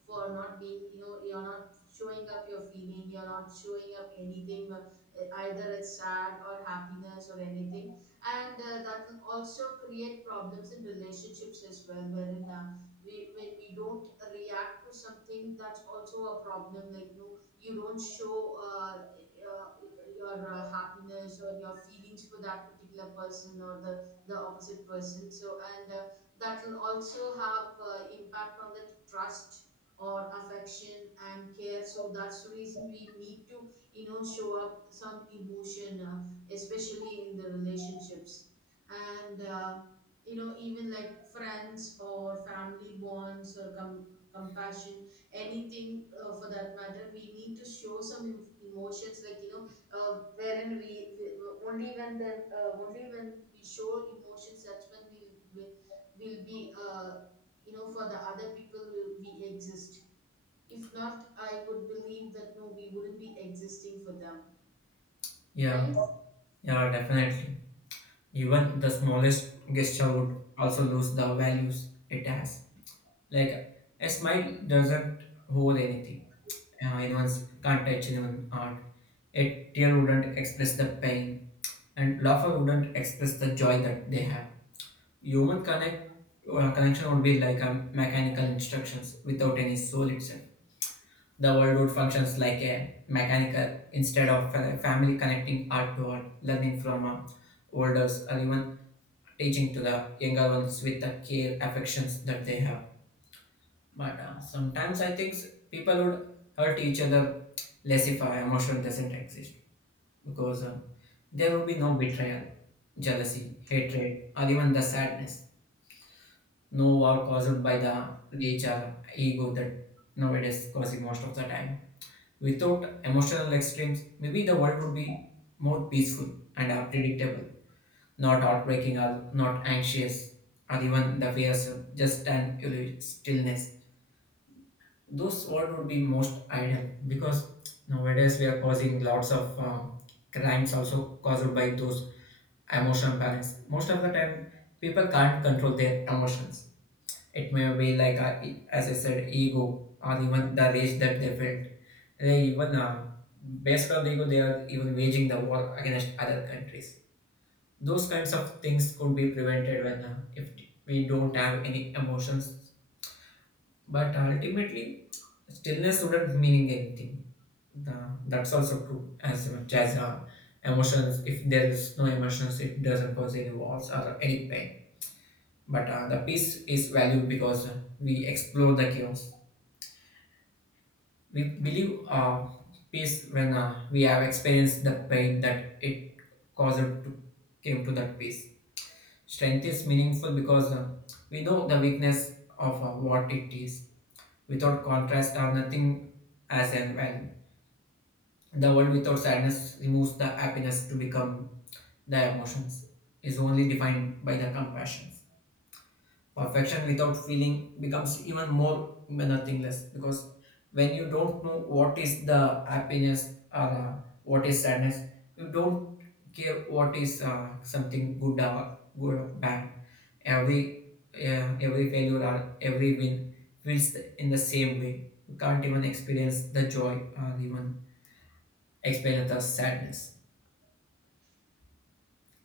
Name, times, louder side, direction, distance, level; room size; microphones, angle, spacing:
voice 1, 0.1-7.9 8.2-29.6 30.0-33.7 33.9-38.5 38.9-39.8 40.2-55.7 56.1-57.2 57.6-60.0 60.7-64.5 65.6-66.0 76.4-76.5 150.1-150.2 188.9-189.0 209.9-210.1, right 2 dB, 55° right, 0.9 m, -41 dB
voice 2, 65.5-66.0 66.6-67.6 68.3-71.8 72.1-72.5 73.3-73.6 74.0-75.1 75.5-76.2 76.8-78.7 79.3-81.4 81.6-84.4 85.2-86.0 86.4-90.4 90.8-90.9 91.4-97.2 97.7-98.6 99.4-102.8 104.0-105.5 105.7-106.2 106.6-107.3 107.8-109.5 110.4-110.8 111.3-112.4 113.0-115.4 116.7-119.7 120.2-121.7 122.4-125.2 125.6-126.3 126.5-127.5 128.2-130.2 130.7-133.6 135.1-137.4 137.9-139.9 140.3-142.3 142.7-144.4 144.8-146.6 147.1-149.7 150.0-151.6 151.9-153.0 153.4-156.9 157.8-160.2 160.9-162.5 163.0-163.3 163.9-164.9 165.6-167.2 167.7-174.7 175.0-175.1 175.7-179.3 181.3-182.5 182.9-186.0 186.6-187.1 187.6-188.4 188.8-192.3 192.6-193.8 194.5-196.0 196.5-197.3 198.5-201.5 202.1-202.8 203.2-205.1 206.4-210.2 210.7-213.2 213.5-214.0 214.2-215.0 215.4-215.8 216.3-218.7 218.9-219.7 220.2-220.7 221.1-223.2 223.6-225.0 225.4-227.7 228.8-230.1, left 2 dB, 65° left, 0.8 m, -28 dB
3.3 x 2.5 x 2.5 m
head